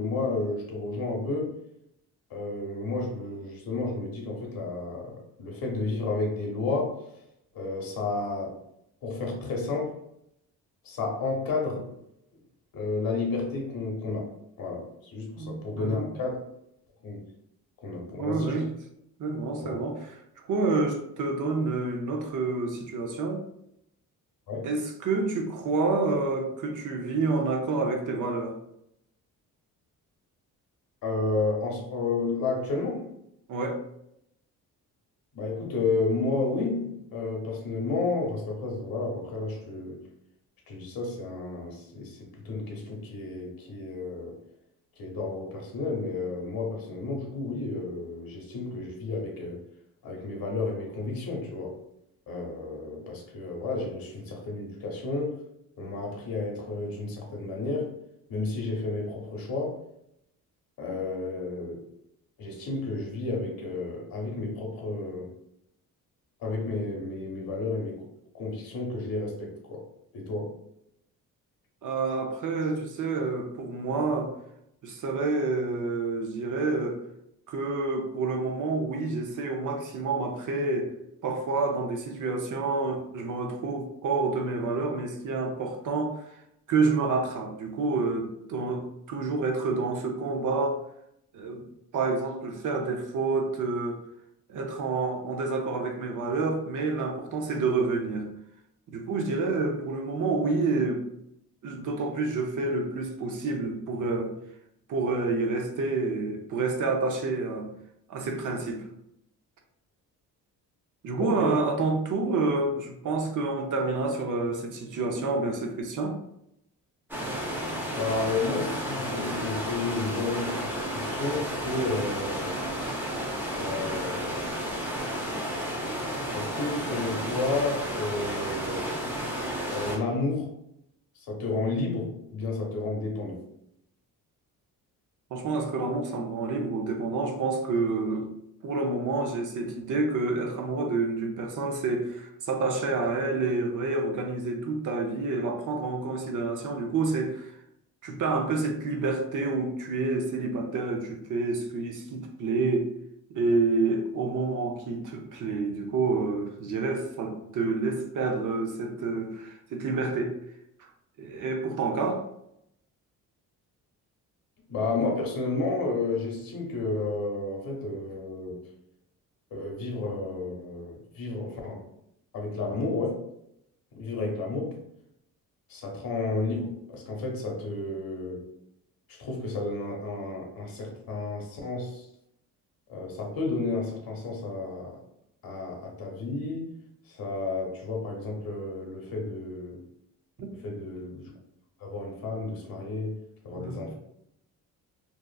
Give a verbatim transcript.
Moi, heu, je te rejoins un peu. Heu, moi, je me justement, je me dis qu'en fait, la le fait de vivre avec des lois, heu, ça pour faire très simple, ça encadre, heu, la liberté qu'on qu'on a. Voilà, c'est juste pour ça, pour donner un Mhm. cadre qu'on qu'on a pour Ouais, ainsi ouais. dire. Ouais, non, c'est bon. Du coup, euh, je te donne euh, une autre euh, situation. Ouais. Est-ce que tu crois euh, que tu vis en accord avec tes valeurs? Heu, en ce heu, là, actuellement? Ouais. Bah, écoute, heu, moi, oui, heu, personnellement, parce qu'après, voilà, après là, je te je te dis ça, c'est un c'est c'est plutôt une question qui est qui est, heu qui est d'ordre personnel, mais euh, moi personnellement, du coup, oui, euh, j'estime que je vis avec, euh, avec mes valeurs et mes convictions, tu vois. Euh, parce que euh, voilà, j'ai reçu une certaine éducation, on m'a appris à être euh, d'une certaine manière, même si j'ai fait mes propres choix, euh, j'estime que je vis avec, euh, avec mes propres, euh, avec mes, mes, mes valeurs et mes co- convictions, que je les respecte, quoi. Et toi? Euh, après, tu sais, euh, pour moi, je serais, euh, je dirais euh, que pour le moment, oui, j'essaie au maximum. Après, parfois, dans des situations, je me retrouve hors de mes valeurs, mais ce qui est important, que je me rattrape. Du coup, euh, dans- toujours être dans ce combat, euh, par exemple, faire des fautes, euh, être en, en désaccord avec mes valeurs, mais l'important, c'est de revenir. Du coup, je dirais, euh, pour le moment, oui, euh, d'autant plus je fais le plus possible pour, euh, pour euh, y rester, pour rester attaché à, à ces principes. Du coup, Ok, euh, à ton tour, euh, je pense qu'on terminera sur euh, cette situation, bien cette question. bah, moi, si je devais te poser une dernière petite question, c'est euh, euh, est-ce que selon toi, euh, euh, l'amour, ça te rend libre ou bien ça te rend dépendant? Franchement, est-ce que l'amour, ça me rend libre ou dépendant? Je pense que pour le moment, j'ai cette idée que être amoureux de- d'une personne, c'est s'attacher à elle et réorganiser toute ta vie et la prendre en considération. Du coup, c'est tu perds un peu cette liberté où tu es célibataire et tu fais ce que, ce qui te plaît et au moment qui te plaît. Du coup, euh, je dirais ça te laisse perdre euh, cette, euh, cette liberté. Et pour ton cas, Bah, moi, personnellement, euh, j'estime que, euh, en fait, euh, euh, vivre, euh, vivre, enfin, avec l'amour, ouais, vivre avec l'amour, ça te rend libre. Parce qu'en fait, ça te, je trouve que ça donne un, un, un certain sens, euh, ça peut donner un certain sens à, à, à ta vie. Ça, tu vois, par exemple, euh, le fait de, le fait de, du coup, d'avoir une femme, de se marier, d'avoir des enfants.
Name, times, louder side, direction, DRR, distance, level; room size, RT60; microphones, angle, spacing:
voice 1, 0.0-1.5 2.3-7.0 7.5-8.6 9.0-9.9 10.8-12.0 12.7-14.3 14.6-16.4 17.0-17.2 17.8-18.5 19.6-19.8 24.5-24.7 31.0-33.1 35.3-40.0 40.7-44.4 45.0-49.6 50.0-51.8 52.3-55.4 55.8-57.9 58.3-59.8 60.8-61.8 62.4-65.3 66.4-68.1 68.3-69.9 70.1-70.6 111.2-111.6 117.9-122.6 123.6-124.5 126.3-128.9 129.7-130.5 131.2-133.4 164.7-168.6 169.5-171.8 172.3-173.2 173.9-174.7 175.7-178.4 179.2-182.1 182.9-185.0 185.4-186.7 187.1-189.8 190.5-191.3 191.8-193.9, left 3 dB, 65° left, 0 dB, 0.9 m, -31 dB
voice 2, 15.4-16.1 18.2-18.7 19.2-20.2 20.5-23.4 24.6-28.5 33.5-33.8 71.8-74.3 74.8-77.0 77.5-80.9 81.2-86.2 86.7-90.8 91.3-91.6 91.9-94.0 94.5-98.3 98.9-101.0 101.6-104.3 104.9-107.7 108.1-108.8 111.0-116.2 135.3-138.2 138.6-147.5 148.0-152.9 153.3-160.3 161.2-162.2 190.4-190.5 193.5-193.9, right 3 dB, 55° right, 3 dB, 0.6 m, -28 dB
sound 1, 117.1-130.0, equal, 5° right, 0.6 m, -32 dB
2.7 x 2.4 x 2.3 m, 0.78 s
cardioid pair, 80°, 38 cm